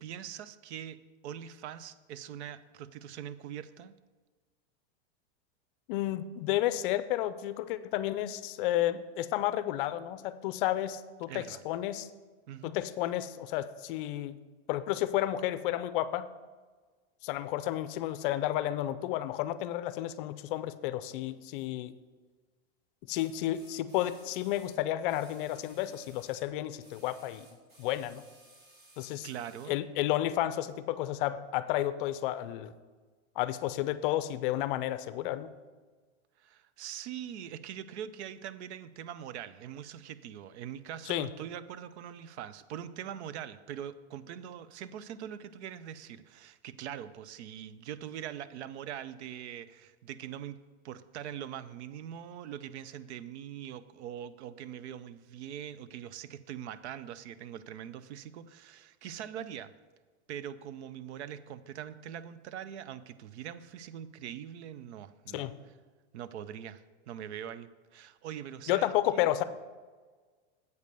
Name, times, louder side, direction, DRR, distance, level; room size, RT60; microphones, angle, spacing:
voice 1, 0.0-3.9 11.3-11.6 12.5-12.8 29.2-29.8 36.4-59.7 60.3-65.5 66.1-69.3, right 9 dB, 85° right, 15 dB, 0.6 m, -43 dB
voice 2, 5.9-12.1 12.6-14.4 14.7-16.3 17.2-21.9 23.1-27.5 27.8-28.2 29.0-29.3 29.7-32.7 33.4-35.5 41.1-41.3 65.3-65.6 68.7-69.4, left 13 dB, 50° left, 14 dB, 0.5 m, -31 dB
sound 1, 21.5-21.7 23.1-26.5 26.8-29.8 30.7-30.8, right 1 dB, 40° right, 2.5 m, -59 dB
8.0 x 5.2 x 6.7 m, 1.4 s
supercardioid pair, 150°, 33 cm